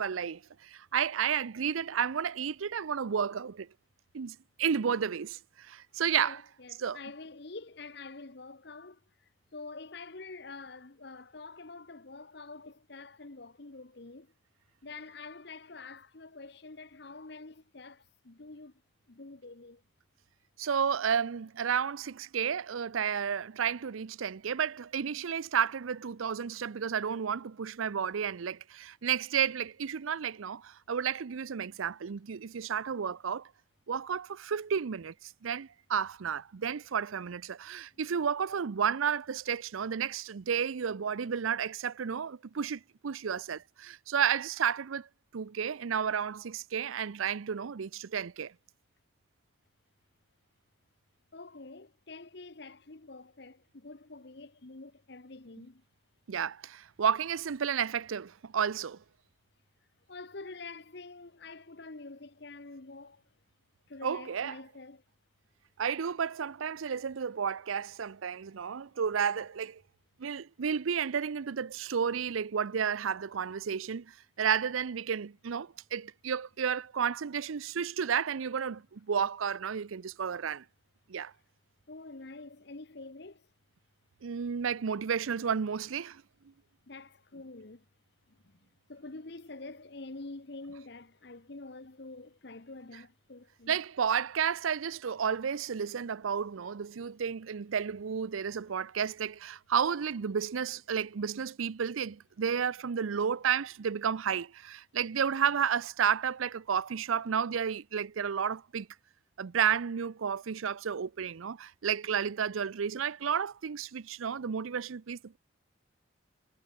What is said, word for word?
for life. I I agree that I'm gonna eat it. I'm gonna work out it. It's in both the ways. So yeah. Yes, yes. So I will eat and I will work out. So if I will uh, uh, talk about the workout steps and walking routines, then I would like to ask you a question that how many steps do you do daily? So um, around six k, uh, ty- trying to reach ten k. But initially, I started with two thousand steps because I don't want to push my body. And like next day, like you should not like no. I would like to give you some example. In Q, if you start a workout, work out for fifteen minutes, then half an hour, then forty-five minutes. If you work out for one hour at the stretch, no, the next day your body will not accept to know to push it, push yourself. So I just started with two k and now around six k and trying to know reach to ten k. Okay, ten k is actually perfect, good for weight, mood, everything. Yeah, walking is simple and effective also. Also relaxing, I put on music and walk to relax Okay, myself. I do, but sometimes I listen to the podcast. Sometimes no, to rather like we'll we'll be entering into the story like what they are have the conversation rather than we can you know it your your concentration switch to that and you're gonna walk or no you can just go run. Yeah, Oh, nice. Any favorites? mm, like motivational one mostly. That's cool. So could you please suggest anything that I can also try to adapt those things? Like podcast I just always listened about no the few thing in Telugu there is a podcast like how like the business like business people they they are from the low times to they become high, like they would have a, a startup like a coffee shop. Now they are like there are a lot of big uh, brand new coffee shops are opening no, like Lalita jewelries and like a lot of things which you know the motivational piece the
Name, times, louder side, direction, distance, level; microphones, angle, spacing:
voice 1, 0.0-3.7 4.1-6.4 6.8-7.0 20.6-33.5 33.9-45.1 45.3-48.5 56.3-59.0 64.0-64.6 65.8-69.8 70.2-80.6 81.1-81.3 84.2-86.2 93.7-108.9 109.4-115.4, right 7 dB, 90° right, 0.5 m, -32 dB
voice 2, 6.2-14.3 14.8-18.7 19.1-19.8 51.3-55.8 60.1-63.2 63.9-65.0 80.0-80.1 81.9-83.5 86.9-87.8 88.3-88.6 88.9-93.8, left 3 dB, 55° left, 1.1 m, -47 dB
head